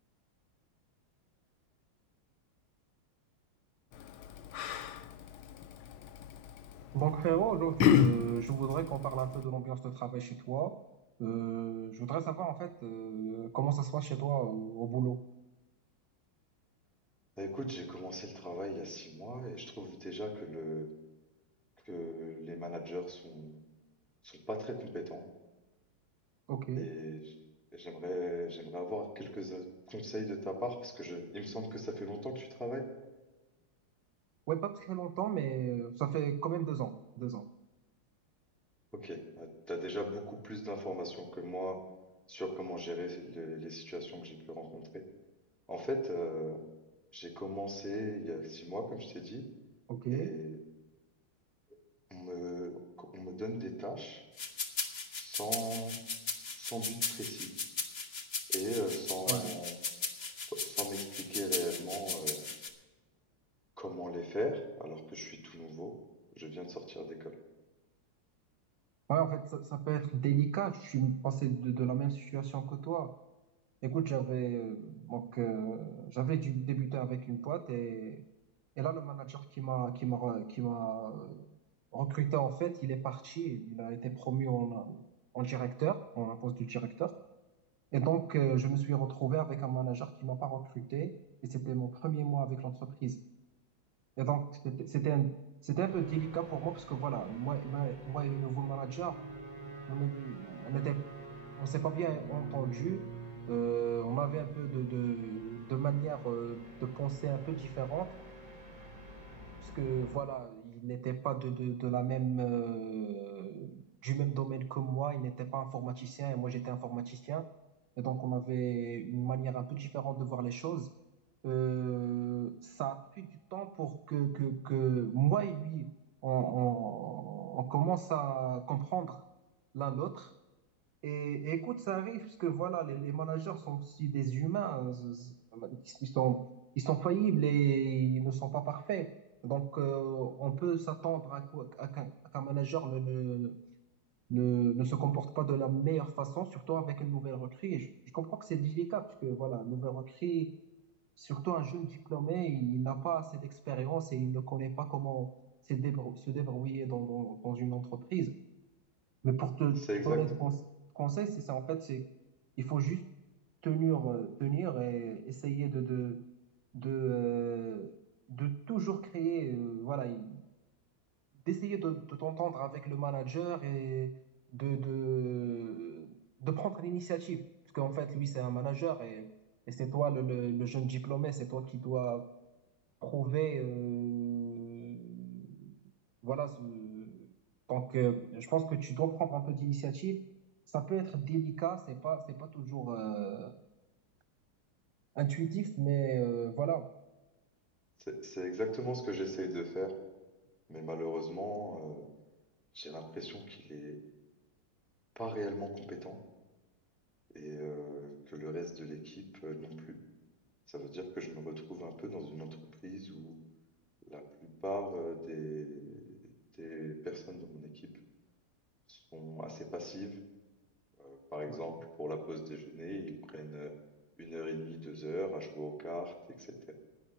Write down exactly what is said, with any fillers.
Donc, frérot, aujourd'hui, euh, je voudrais qu'on parle un peu de l'ambiance de travail chez toi. Euh, je voudrais savoir, en fait, euh, comment ça se passe chez toi au, au boulot. Bah, écoute, j'ai commencé le travail il y a six mois et je trouve déjà que le, que les managers sont, sont pas très compétents Ok. et j- j'aimerais, j'aimerais avoir quelques euh, conseils de ta part parce que je, il me semble que ça fait longtemps que tu travailles. Ouais, pas très longtemps, mais euh, ça fait quand même deux ans. Deux ans. Ok, tu as déjà beaucoup plus d'informations que moi sur comment gérer les, les situations que j'ai pu rencontrer. En fait, euh, j'ai commencé il y a six mois, comme je t'ai dit, Ok. et on me, on me donne des tâches sans, sans but précis et euh, Ouais. sans, sans m'expliquer réellement euh, comment les faire, alors que je suis tout nouveau, je viens de sortir d'école. Ouais, en fait, ça, ça peut être délicat. Je suis passé de, de la même situation que toi. Écoute, j'avais euh, donc euh, j'avais dû débuter avec une boîte et, et là le manager qui m'a qui m'a qui m'a euh, recruté en fait, il est parti, il a été promu en, en directeur, en un poste de directeur. Et donc euh, je me suis retrouvé avec un manager qui m'a pas recruté et c'était mon premier mois avec l'entreprise. Et donc c'était c'était un, c'était un peu délicat pour moi parce que voilà, moi, moi moi et le nouveau manager on est- on était, on s'est pas bien entendu. Euh, on avait un peu de, de, de manière euh, de penser un peu différente, parce que voilà, il n'était pas de, de, de la même, euh, du même domaine que moi. Il n'était pas informaticien et moi j'étais informaticien. Et donc on avait une manière un peu différente de voir les choses. Euh, ça a pris du temps pour que, que, que moi et lui, on, on, on commence à comprendre l'un l'autre. Et, et écoute, ça arrive parce que voilà, les, les managers sont aussi des humains. euh, Ils sont, ils sont faillibles et ils ne sont pas parfaits. Donc, euh, on peut s'attendre à, quoi- à qu'un à qu'un manager ne, ne, ne, ne se comporte pas de la meilleure façon, surtout avec une nouvelle recrue. Et je, je comprends que c'est délicat parce que voilà, une nouvelle recrue, surtout un jeune diplômé, il n'a pas assez d'expérience et il ne connaît pas comment se débrou- se débrouiller dans, dans, dans une entreprise. Mais pour te C'est donner de exact. conse- conseils, c'est ça en fait, c'est il faut juste tenir, euh, tenir et essayer de, de, de, euh, de toujours créer, euh, voilà, il- d'essayer de, de t'entendre avec le manager et de, de, de prendre l'initiative. Parce qu'en fait, lui, c'est un manager et, et c'est toi le, le- le jeune diplômé, c'est toi qui dois prouver, euh, voilà. ce- Donc, euh, je pense que tu dois prendre un peu d'initiative. Ça peut être délicat, c'est pas, c'est pas toujours euh, intuitif, mais euh, voilà. C'est c'est exactement ce que j'essaye de faire, mais malheureusement, euh, j'ai l'impression qu'il est pas réellement compétent et euh, que le reste de l'équipe euh, non plus. Ça veut dire que je me retrouve un peu dans une entreprise où la plupart euh, des, des personnes de mon équipe sont assez passives. Euh, par Ouais. exemple, pour la pause déjeuner, ils prennent euh, une heure et demie, deux heures à jouer aux cartes, et cetera.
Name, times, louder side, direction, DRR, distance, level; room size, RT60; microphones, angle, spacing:
Yell, 3.9-9.4, left 10 dB, 90° left, 1.5 m, -33 dB
voice 1, 6.9-10.8 11.2-15.2 26.5-27.0 34.5-37.5 49.9-50.4 59.3-59.6 69.1-73.1 73.8-78.2 78.8-81.5 81.9-85.1 85.3-87.1 87.9-91.2 91.4-93.2 94.2-95.4 95.6-99.2 99.9-101.1 101.6-103.1 103.5-108.1 109.6-117.5 118.0-120.9 121.4-125.9 126.2-129.2 129.7-130.3 131.0-136.5 136.8-139.1 139.4-143.6 144.3-150.6 151.2-155.3 155.6-158.3 159.2-160.6 161.0-162.1 162.6-163.0 163.6-166.2 166.7-167.9 168.3-170.4 171.5-174.2 174.5-177.5 177.7-179.3 179.7-182.3 183.0-185.8 186.2-187.3 187.7-190.2 190.7-193.6 195.2-196.9 221.5-221.6, right 11 dB, 75° right, 12 dB, 1.1 m, -34 dB
voice 2, 17.4-20.9 21.8-23.6 24.2-25.2 26.8-27.4 27.7-32.8 38.9-41.8 42.3-45.0 45.7-46.6 47.1-49.4 50.1-50.6 52.1-54.2 55.2-56.0 56.6-57.5 58.5-59.8 60.4-62.5 63.8-65.9 66.4-67.3 159.8-160.2 198.1-199.9 200.7-202.1 202.7-204.0 205.2-206.2 207.3-210.0 210.7-212.5 212.8-213.4 214.1-216.0 216.6-217.9 218.9-220.2 221.0-223.7 224.2-226.7, equal, ahead, -1 dB, 2.2 m, -40 dB
sound 1, 54.4-62.7, left 4 dB, 35° left, 1.2 m, -37 dB
sound 2, 95.8-110.1, right 2 dB, 20° right, 3.1 m, -48 dB
11.0 x 10.0 x 6.8 m, 1.1 s
omnidirectional pair, 2.3 m